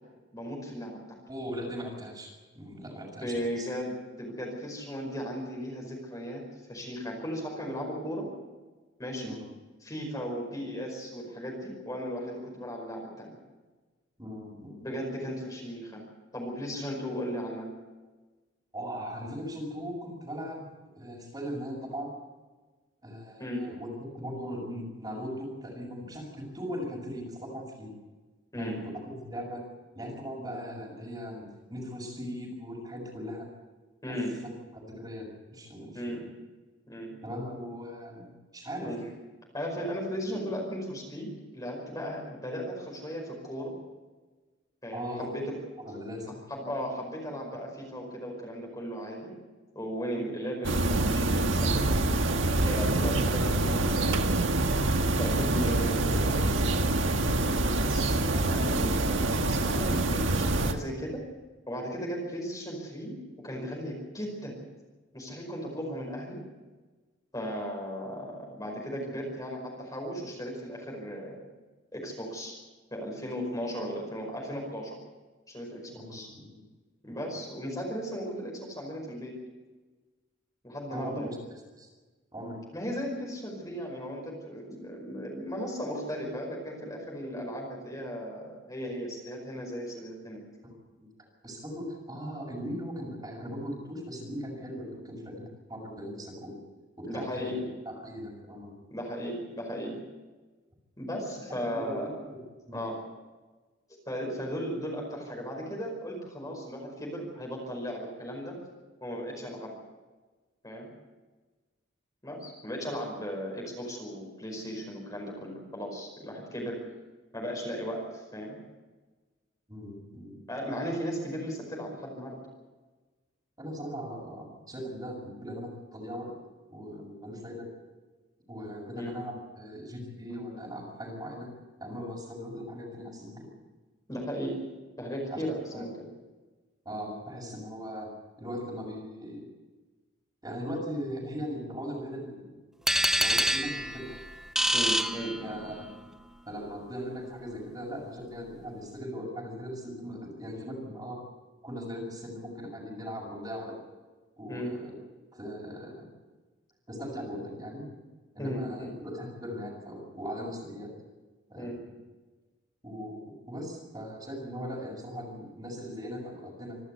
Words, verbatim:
باموت في اللعبة بتاعته. اوه لا، دي ما لعبتهاش، لا ما لعبتهاش خالص. بجد بجد بيس عشرين دي عندي ليها ذكريات فشيخة. كل اصحابي كانوا بيلعبوا كورة، ماشي، مم. فيفا وبي اي اس والحاجات دي، وانا الوحيد اللي كنت بلعب اللعبة التانية. مم. بجد كانت فشيخة. طب وبلاي ستيشن اتنين قول لي عنها. اه انا في بلايستيشن اتنين كنت بلعب آه، سبايدر مان طبعا. آه امم ولعبت برضه ناروتو تقريبا، مش عارف كانت اتنين ولا كان تلاتة، بس طبعا تلاتة. كانت امم بتبقى احدث لعبه. لعبت طبعا بقى اللي هي نيد فور سبيد والحاجات دي كلها. امم اوف، على الذكريات مش قادر اوصف لك. امم تمام، ومش عارف امم يعني. انا في انا في بلاي ستيشن اتنين لعبت نيد فور سبيد، لعبت بقى، بدات ادخل شويه في الكوره، فاهم، اه حبيت الك... طبعا ده لازم. حب... اه حبيت العب بقى فيفا وكده والكلام ده كله عادي، وويننج حداشر والكلام ده كله. بدات بقى شويه في الكوره وكده. فكنت عملت بلاي ستيشن حاجه زي كده. وبعد كده جت بلاي ستيشن تلاتة وكانت غاليه جدا، مستحيل كنت اطلبها من اهلي. فبعد كده كبرت يعني، قعدت احوش واشتريت في الاخر آه، اكس بوكس في ألفين واتناشر ولا ألفين ألفين وحداشر. اشتريت اكس بوكس مم. بس، ومن ساعتها لسه موجود الاكس بوكس عندنا في البيت لحد انا ما النهارده بحبش موجود. الاكس بوكس عمري. ما هي زي البلاي ستيشن تلاتة يعني، هو انت بت... ال- ال- المنصه مختلفه، لكن في الاخر الالعاب هتلاقيها هي هي سيديات هنا زي سيديات هناك. بس برضو اه الوي اللي هو كان، انا برضو ما جبتوش، بس الوي كان حلو اللي هو كان يبقى انت بتتحرك بنفسك و... ده وبتلعب كده حقيقي، بايدك اه. ده حقيقي، ده حقيقي. بس ف لا برضو. مم. اه ف... فدول دول اكتر حاجه. بعد كده قلت خلاص الواحد كبر هيبطل لعب الكلام ده، وما بقتش العب، فاهم. بس ما بقتش العب آه، اكس بوكس وبلاي ستيشن والكلام ده كله، خلاص الواحد كبر، ما بقاش لاقي وقت، فاهم. مم. مم. آه، مع ان في ناس كتير لسه بتلعب لحد النهارده. انا بصراحه شايف ان ده بالامانه تضييع وقت وملوش فايده. وبدل ما انا مم. العب جي تي اي ولا العب حاجه معينه، يعني انا بستخدم الوقت ده في حاجات تانية احسن من كده. ده حقيقي، في حاجات كتير عشان احسن من كده. اه بحس ان هو الوقت لما بي يعني الوقت هي العمله الوحيده اللي في يومك بتكبر. مم. مم. فلما تضيع منك في حاجه زي كده، لا انا شايف يعني الواحد يستغل وقت في حاجه زي كده. بس لما- يعني في بالك ان اه كنا صغيرين في السن ممكن عادي نلعب ونضيع وقت مم. وتستمتع بوقتك يعني. مم. انما مم. دلوقتي احنا كبرنا يعني ف... وعلينا مسؤوليات. مم. و- وبس فشايف ان هو لا يعني بصراحه الناس اللي زينا بقوا قدنا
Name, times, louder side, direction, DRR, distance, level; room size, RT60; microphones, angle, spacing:
voice 1, 0.3-1.2 3.2-6.4 6.7-8.3 9.0-9.3 9.8-13.3 14.8-16.0 16.3-17.7 23.4-23.7 28.5-28.8 34.0-34.3 35.9-36.3 36.9-37.2 38.8-39.1 39.5-43.7 44.8-45.5 46.5-49.3 49.8-52.2 52.6-54.4 55.2-56.8 57.9-61.3 61.7-64.6 65.1-66.4 67.3-71.4 71.9-72.6 72.9-75.0 75.5-75.8 76.1-76.3 77.0-79.4 80.6-81.3 82.7-90.4 97.1-97.7 98.9-100.0 101.0-102.1 102.7-103.0 104.1-108.6 109.0-109.7 110.6-110.9 112.2-116.8 117.3-118.6 120.5-122.4 129.0-129.1 134.1-134.6 135.0-135.9 144.7-145.7 154.5-154.8 158.4-158.9 161.6-161.8, equal, 20° left, -1 dB, 5.3 m, -36 dB
voice 2, 1.3-3.7 9.2-9.5 14.2-14.8 18.7-20.7 21.0-22.1 23.0-27.9 28.5-29.6 29.9-31.4 31.7-33.5 34.1-34.2 34.7-36.3 37.2-38.9 44.9-45.4 45.8-46.4 75.9-76.6 77.1-77.2 80.9-81.4 81.8-81.9 82.3-82.6 90.6-91.1 91.4-95.3 95.7-96.6 97.0-97.5 97.8-98.7 101.7-102.4 102.6-102.8 119.7-120.4 123.6-126.3 126.7-127.7 128.5-131.5 131.8-133.4 135.3-135.4 135.7-135.8 136.8-139.5 140.4-142.6 143.0-143.7 143.9-144.2 145.4-145.9 146.5-151.2 151.6-153.7 154.4-154.9 155.3-156.1 156.9-157.8 158.3-160.9 161.5-161.8 162.8-166.8, equal, 20° right, 0 dB, 6.5 m, -39 dB
sound 1, 50.6-60.7, right 2 dB, 85° right, 1.7 m, -26 dB
sound 2, 142.9-145.9, right 1 dB, 5° right, 0.8 m, -27 dB
26.5 x 13.0 x 8.2 m, 1.3 s
head